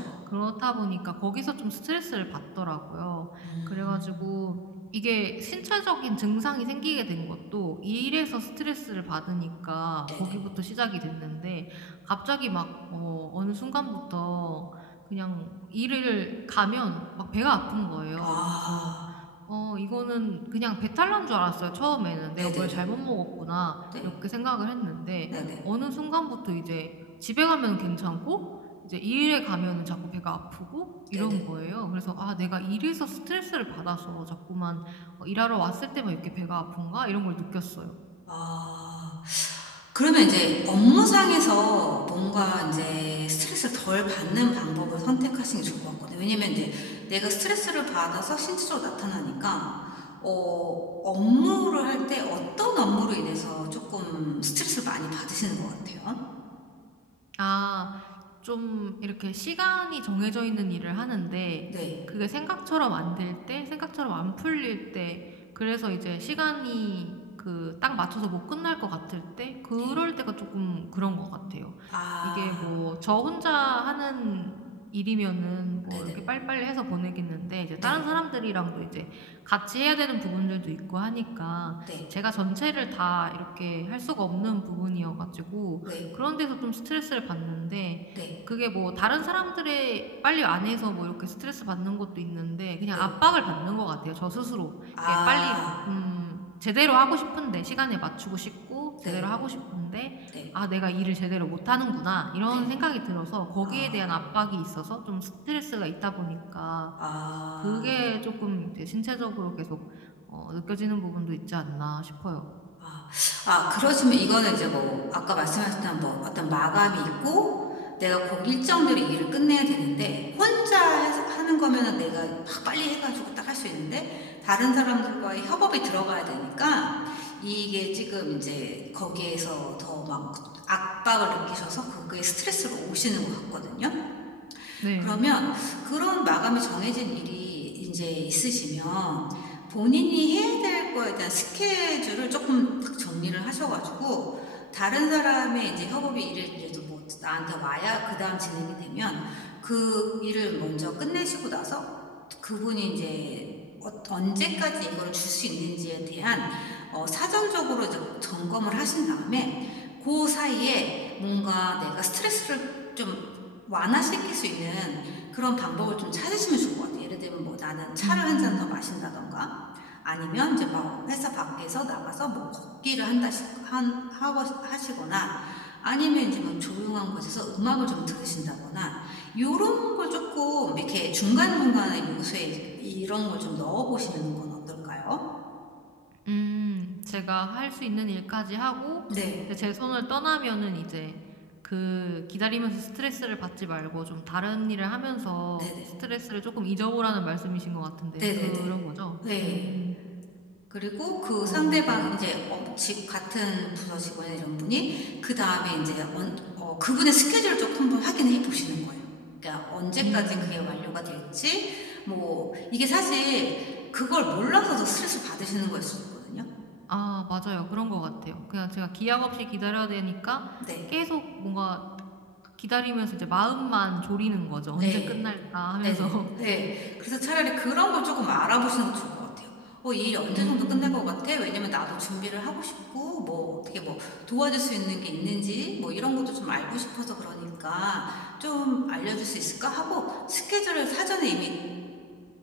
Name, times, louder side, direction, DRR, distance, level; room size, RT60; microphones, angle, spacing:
voice 1, 0.0-4.6 4.9-14.8 15.1-18.9 19.5-23.7 24.0-25.3 25.6-26.9 27.2-28.4 28.8-30.9 31.1-37.9 57.4-58.1 58.4-61.7 62.1-67.1 67.4-72.0 72.2-74.6 74.9-95.6 95.9-106.9 107.6-109.8 110.3-112.4 134.8-135.3 168.0-168.6 186.3-189.0 189.6-191.2 191.6-200.0 201.5-202.1 210.0-210.7 216.9-221.8 222.6-226.3 230.3-231.2, right 4 dB, 70° right, 11 dB, 0.6 m, -29 dB
voice 2, 3.4-4.0 10.1-10.2 18.2-19.1 22.4-22.7 23.9-24.1 25.3-25.6 31.1-31.3 38.3-56.2 61.7-61.9 69.8-69.9 71.9-72.7 75.9-76.1 77.8-77.9 81.9-82.0 85.9-86.0 88.1-88.3 92.9-93.0 95.0-95.7 99.0-99.2 100.3-100.4 102.5-102.6 103.6-104.0 107.0-107.9 112.8-130.3 130.7-133.9 134.5-151.8 152.4-153.4 153.8-162.6 163.0-163.2 163.7-169.5 169.8-185.2 189.1-189.4 195.6-195.8 198.2-198.7 199.2-199.7 200.7-206.3 206.6-209.0 209.4-216.4 220.7-220.8 224.8-225.1 225.8-226.1 226.4-241.5, left 2 dB, 50° left, 1 dB, 1.6 m, -27 dB
17.5 x 13.0 x 3.5 m, 2.2 s
head